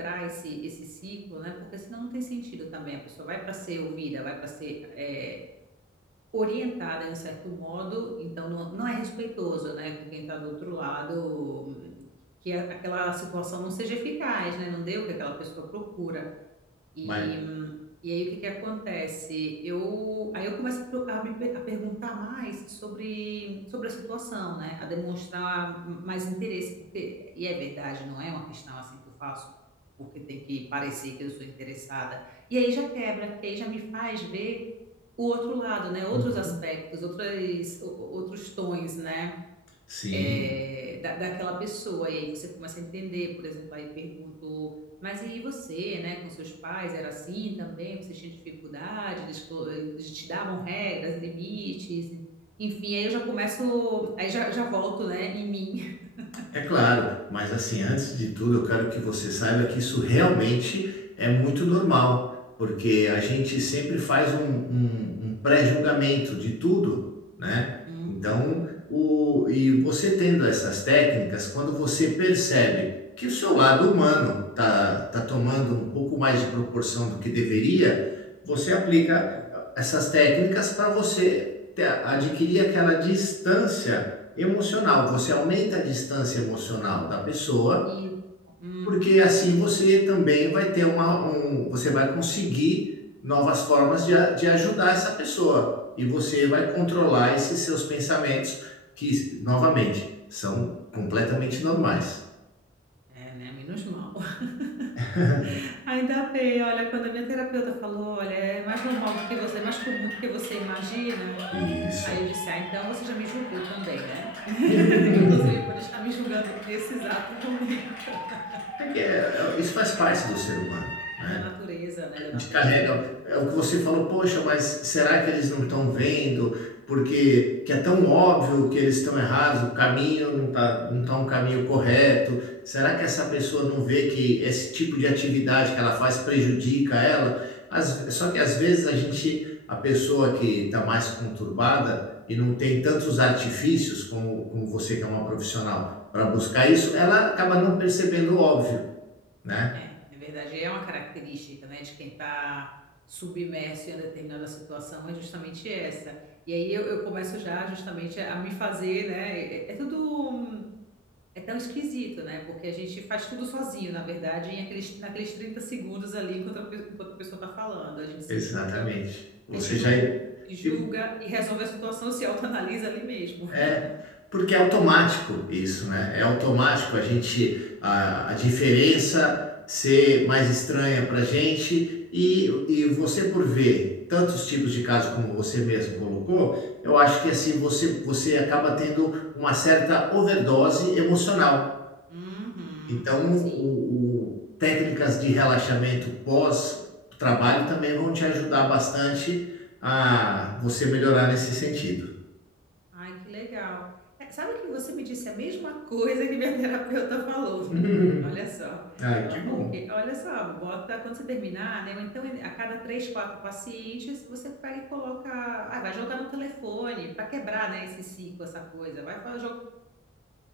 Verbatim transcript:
quebrar esse esse ciclo, né, porque senão não tem sentido também, a pessoa vai para ser ouvida, vai para ser, eh, orientada em certo modo, então não não é respeitoso, né, com quem está do outro lado, que a aquela situação não seja eficaz, né, não dê o que aquela pessoa procura. E Mas e aí o que que acontece? Eu aí eu começo a pro a me per a perguntar mais sobre sobre a situação, né, a demonstrar m mais interesse, porque e é verdade, não é uma questão, assim, que eu faço porque tem que parecer que eu sou interessada. E aí já quebra, porque aí já me faz ver o outro lado, né, outros uhum. aspectos, outras o outros tons, né, Sim. eh, da daquela pessoa. E aí você começa a entender, por exemplo, aí pergunto: "Mas e você, né, com seus pais era assim também? Você tinha dificuldade? Eles co eles te davam regras, limites?" Enfim, aí eu já começo aí já já volto, né, em mim. É claro, mas assim, antes de tudo, eu quero que você saiba que isso realmente é muito normal, porque a gente sempre faz um um um pré-julgamento de tudo, né. Uhum. Então, o e você tendo essas técnicas, quando você percebe que o seu lado humano tá tá tomando um pouco mais de proporção do que deveria, você aplica essas técnicas para você ter adquirir aquela distância emocional. Você aumenta a distância emocional da pessoa, E porque uhum. assim você também vai ter uma um você vai conseguir novas formas de a de ajudar essa pessoa. E você vai controlar esses seus pensamentos que, novamente, são completamente normais. É, né, menos mal. Ainda bem, olha, quando a minha terapeuta falou: "Olha, é mais normal do que você é mais comum do que você imagina", Isso. aí eu disse: "Ah, então você já me julgou também, né?" Inclusive por estar me julgando nesse exato momento. Porque, eh, isso faz parte do ser humano, Da né. natureza, né, da A gente carrega natureza. é o que você falou: "Poxa, mas será que eles não estão vendo? Porque que é tão óbvio que eles estão errados, o caminho não tá não tá um caminho correto. Será que essa pessoa não vê que esse tipo de atividade que ela faz prejudica ela?" Às só que às vezes a gente a pessoa que está mais conturbada e não tem tantos artifícios como como você que é uma profissional para buscar isso, ela acaba não percebendo o óbvio, né. É, é verdade. É uma característica, né, de quem está submerso em uma determinada situação, é justamente essa. E aí eu eu começo já justamente a me fazer, né, é é tudo é tão esquisito, né, porque a gente faz tudo sozinho, na verdade, em aqueles naqueles trinta segundos ali, enquanto a pe enquanto a pessoa está falando. A gente se julga, Exatamente. a gente Você já ju e julga e resolve a situação, se autoanalisa ali mesmo. É, porque é automático isso, né, é automático a gente a a diferença ser mais estranha pra gente e e você por ver tantos tipos de casos como você mesmo colocou, eu acho que assim você você acaba tendo uma certa overdose emocional. Uhum. Então Sim. o o técnicas de relaxamento pós-trabalho também vão te ajudar bastante a você melhorar nesse sentido. Ai, que legal. Eh, sabe que você me disse a mesma coisa que minha terapeuta falou. Olha só. Ai, que Ela falou bom. que: "Olha só, bota quando você terminar, né, ou então a cada três, quatro pacientes, você pega e coloca ah, vai jogar no telefone para quebrar, né, esse ciclo, essa coisa. Vai fa jo"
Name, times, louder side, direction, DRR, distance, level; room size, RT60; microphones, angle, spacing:
voice 1, 0.0-5.4 6.3-12.0 12.4-16.2 16.9-17.7 18.0-28.8 29.2-29.4 30.3-34.6 35.2-39.3 40.1-44.7 45.0-52.2 52.6-56.5 67.9-68.7 79.3-79.4 87.8-88.1 88.6-88.9 89.5-89.6 96.5-96.8 103.1-104.9 105.4-111.4 112.0-118.6 119.3-119.6 121.3-123.1 149.7-152.7 153.1-156.1 156.5-160.6 161.5-166.8 167.2-168.9 169.5-170.1 170.5-173.7 192.1-193.1 193.5-193.7 202.9-203.8 204.3-219.5, right 2 dB, 45° right, 2 dB, 0.4 m, -32 dB
voice 2, 36.1-36.5 39.9-40.5 56.7-62.2 62.6-67.0 67.4-67.7 68.1-68.6 68.9-72.9 73.2-78.0 78.4-81.4 81.8-84.0 84.4-87.8 88.9-92.8 93.2-95.7 96.0-100.0 100.3-102.2 105.0-105.5 111.5-112.1 114.7-115.5 118.8-120.9 121.2-121.4 122.2-123.0 123.2-142.0 142.3-145.9 146.1-148.8 149.4-149.7 168.3-169.0 169.5-170.0 170.6-170.8 173.5-173.8 174.3-179.4 179.7-191.6 192.9-194.3 194.6-196.8 197.2-199.4 199.8-202.1 207.7-208.3 209.0-209.7, left 1 dB, 90° left, -1 dB, 0.7 m, -23 dB
Cheering, 108.7-121.3, equal, 40° left, 1.0 m, -37 dB
2.8 x 2.4 x 2.8 m, 0.94 s
head